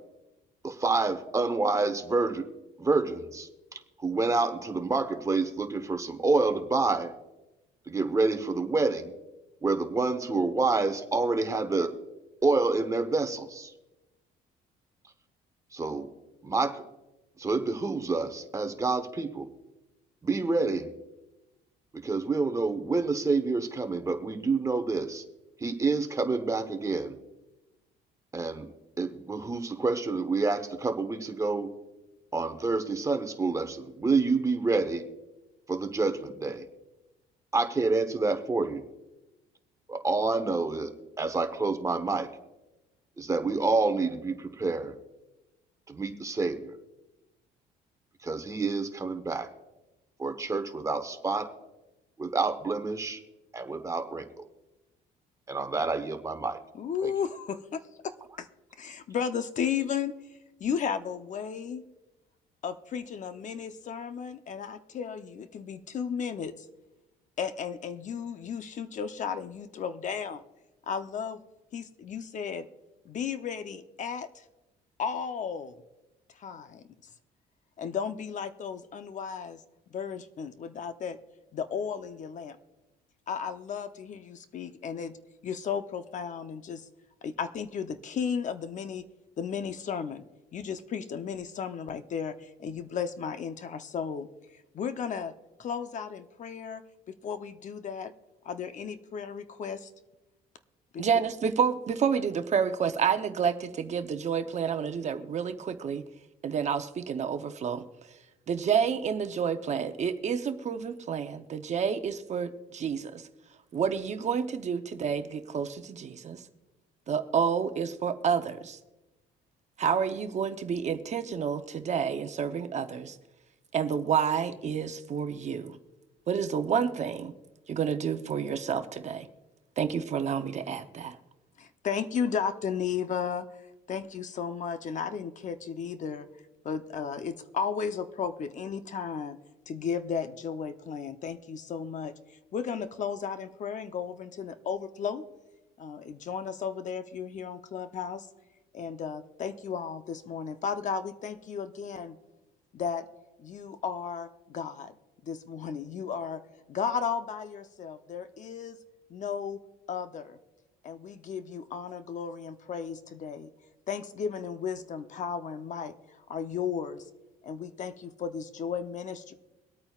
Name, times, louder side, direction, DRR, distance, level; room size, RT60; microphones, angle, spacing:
voice 1, 0.6-2.5 2.8-7.1 7.9-9.1 9.6-12.0 12.4-13.7 15.7-16.1 16.4-16.8 17.4-19.5 20.2-20.9 21.9-25.2 25.6-27.2 28.3-28.7 29.0-31.7 32.3-35.1 35.7-36.6 37.5-38.8 39.9-40.9 41.2-42.3 43.2-44.9 45.9-46.7 48.2-49.5 50.2-51.5 52.2-53.2 53.5-54.3 55.5-56.6 57.0-57.1, right 3 dB, 20° right, 7 dB, 1.1 m, -28 dB
voice 2, 56.7-58.5 58.8-60.1 60.6-61.8 62.6-66.7 67.4-70.4 70.9-71.4 71.7-72.7 73.0-74.4 75.0-75.8 76.4-76.8 77.8-79.6 79.9-81.2 81.5-82.6 83.3-85.2 85.4-86.9 87.2-89.0 89.4-90.2 90.5-94.3 94.7-95.3 95.6-98.1 98.4-99.9 100.9-101.1 131.6-133.5 133.9-136.3 136.6-139.4 139.7-142.1 142.5-145.2 145.8-148.3 148.7-152.2 152.7-153.1 153.4-154.9 155.2-156.4 156.7-158.8 159.1-159.6 159.9-160.4 160.8-163.5 163.9-165.9 166.3-167.1 167.4-169.3, left 7 dB, 45° left, 10 dB, 0.8 m, -34 dB
voice 3, 101.0-106.0 106.4-107.8 108.5-113.2 113.7-116.4 117.1-118.8 119.8-123.2 123.7-125.8 126.3-127.3 127.7-129.3 129.8-131.2, right 7 dB, 45° right, 8 dB, 0.8 m, -29 dB
24.0 x 8.7 x 2.4 m, 1.0 s
cardioid pair, 110°, 17 cm